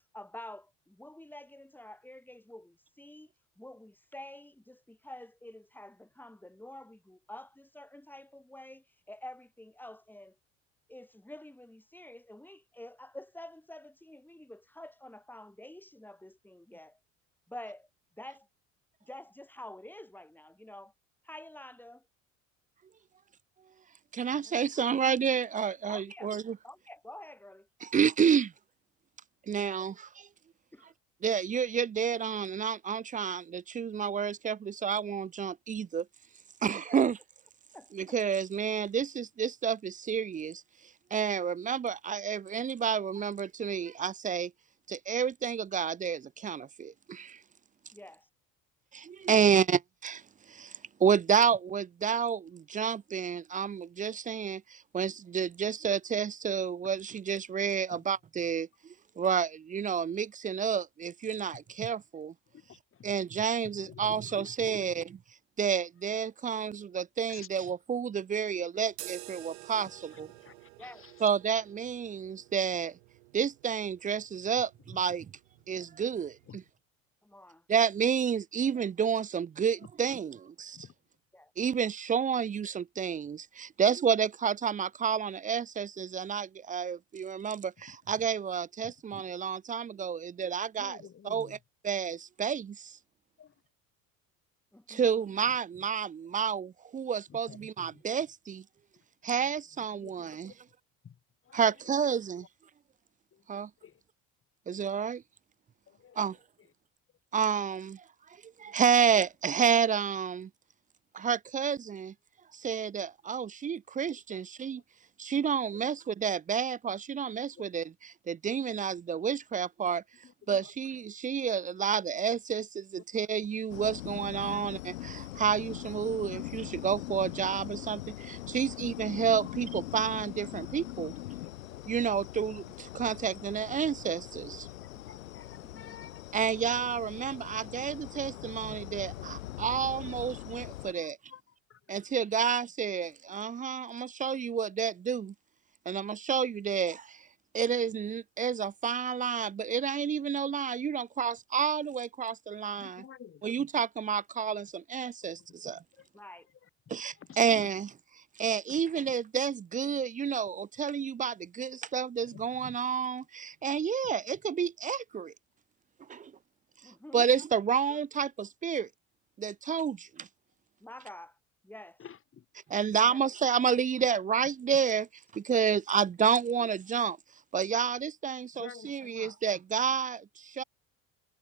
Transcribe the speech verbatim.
about what we let get into our ear gates, what we see, what we say, just because it is, has become the norm. We grew up this certain type of way and everything else. And it's really, really serious. And we, it's seven seventeen, we didn't even touch on the foundation of this thing yet. But that's, that's just how it is right now, you know. Hi, Yolanda. Can I say something right there? Uh, uh, oh, yeah. Or... oh, yeah. Go ahead, girlie. Now, yeah, you're you're dead on, and I'm I'm trying to choose my words carefully so I won't jump either. Because man, this is this stuff is serious. And remember, I, if anybody remember to me, I say to everything of God there is a counterfeit. Yes. And without without jumping, I'm just saying when the, just to attest to what she just read about the right, you know, mixing up. If you're not careful, and James has also said that there comes the thing that will fool the very elect if it were possible. Yes. So that means that this thing dresses up like it's good. Come on. That means even doing some good things. Even showing you some things. That's what they call time I call on the ancestors. And I, I, if you remember, I gave a testimony a long time ago that I got so in bad space to my my my who was supposed to be my bestie had someone, her cousin. Huh? Is it all right? Oh, um, had had um. her cousin said that, oh, she a Christian. She she don't mess with that bad part. She don't mess with the the demonized, the witchcraft part. But she she allowed the ancestors to tell you what's going on and how you should move, if you should go for a job or something. She's even helped people find different people, you know, through contacting their ancestors. And y'all remember, I gave the testimony that I almost went for that. Until God said, uh-huh, I'm going to show you what that do. And I'm going to show you that it is it's a fine line, but it ain't even no line. You don't cross all the way across the line when you talking about calling some ancestors up. Right. And and even if that's good, you know, or telling you about the good stuff that's going on. And yeah, it could be accurate. Mm-hmm. But it's the wrong type of spirit that told you. My God. Yes. And I'm going to say, I'm going to leave that right there because I don't want to jump. But y'all, this thing's so serious that God showed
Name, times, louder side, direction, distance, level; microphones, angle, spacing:
voice 1, 0.1-10.4 10.9-17.0 17.5-17.9 18.2-18.5 19.0-20.9 21.2-22.1 24.4-24.6 25.9-26.3 26.6-27.7 30.7-30.9 36.8-37.0 37.7-38.2 47.9-48.3 70.8-71.0 77.2-77.7 81.3-81.5 94.7-95.1 135.6-136.0 156.1-156.5 166.8-167.3 167.9-168.3 170.8-171.4 171.6-172.1 173.1-173.2, left 1 dB, 5° left, 3.5 m, -48 dB
voice 2, 24.1-26.6 27.8-28.5 29.5-30.3 31.2-36.1 36.6-37.2 37.9-40.6 41.1-44.5 44.9-47.4 48.9-50.2 50.5-58.7 59.2-62.3 63.0-65.0 65.6-70.3 71.2-73.0 73.3-75.3 75.7-76.6 77.7-80.8 81.6-91.6 91.8-93.0 94.9-98.6 99.2-100.5 101.5-102.5 103.5-103.7 104.7-105.2 106.2-106.4 107.3-108.0 108.4-110.5 111.1-112.1 112.5-114.8 115.2-120.0 120.5-131.1 131.9-134.7 136.3-141.2 141.9-145.3 145.9-147.3 147.5-153.0 153.4-155.8 156.9-157.9 158.4-165.3 166.1-166.3 167.1-168.9 169.4-170.3 172.7-175.1 175.3-177.2 177.5-180.6, right 7 dB, 20° right, 0.4 m, -30 dB
voice 3, 49.3-49.6 57.9-58.0 62.5-63.1 63.7-64.9 67.3-67.5 70.1-71.3 74.9-75.0 76.5-76.6 80.7-80.9 87.9-88.0 88.8-88.9 90.8-91.6 93.4-93.5 97.3-97.6 97.9-98.0 99.9-100.5 101.0-101.2 101.4-101.6 101.8-102.0 102.4-102.5 103.3-104.0 105.9-106.3 114.3-114.4 115.7-115.8 120.2-120.3 120.6-120.7 126.3-126.4 128.9-129.1 129.4-129.6 131.4-131.9 134.8-136.4 138.3-138.5 139.2-139.3 139.9-140.2 140.9-142.0 152.8-153.4 155.4-155.5 156.0-156.1 157.2-157.7 162.2-162.5 172.0-172.5 178.5-179.4, left 8 dB, 35° left, 1.8 m, -51 dB
sound 1, 68.9-76.7, right 27 dB, 75° right, 3.8 m, -51 dB
sound 2, 123.7-140.9, left 15 dB, 90° left, 1.1 m, -42 dB
hypercardioid pair, 70°, 39 cm